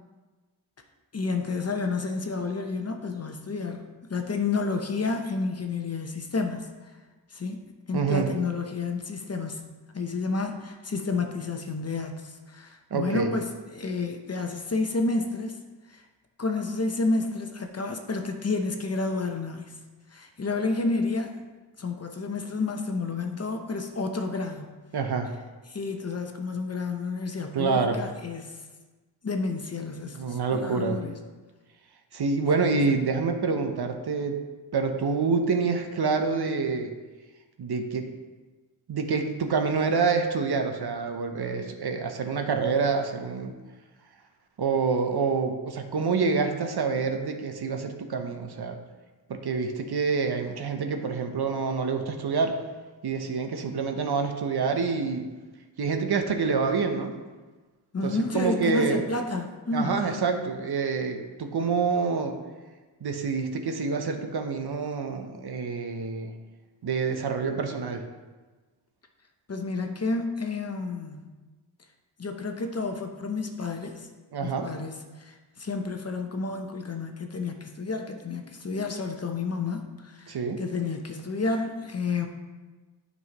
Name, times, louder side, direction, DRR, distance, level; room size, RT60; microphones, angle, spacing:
voice 1, 1.1-6.9 7.3-9.6 9.9-15.6 15.9-16.0 16.4-19.8 20.1-21.4 21.8-24.7 25.7-28.6 29.2-31.2 57.9-60.0 69.5-71.3 72.2-74.1 74.4-82.3, left 3 dB, 35° left, 4 dB, 0.9 m, -30 dB
voice 2, 7.9-8.3 12.9-13.3 24.9-25.3 27.5-28.0 30.2-31.0 32.1-34.4 34.7-36.9 37.6-38.1 38.9-43.5 44.6-48.8 49.3-52.6 53.0-55.2 55.8-57.1 58.0-59.0 59.7-62.3 63.0-66.3 66.8-68.1 74.3-74.7 80.3-80.6, right 5 dB, 55° right, 5 dB, 0.9 m, -27 dB
9.3 x 5.6 x 3.1 m, 1.3 s
cardioid pair, 65°, 46 cm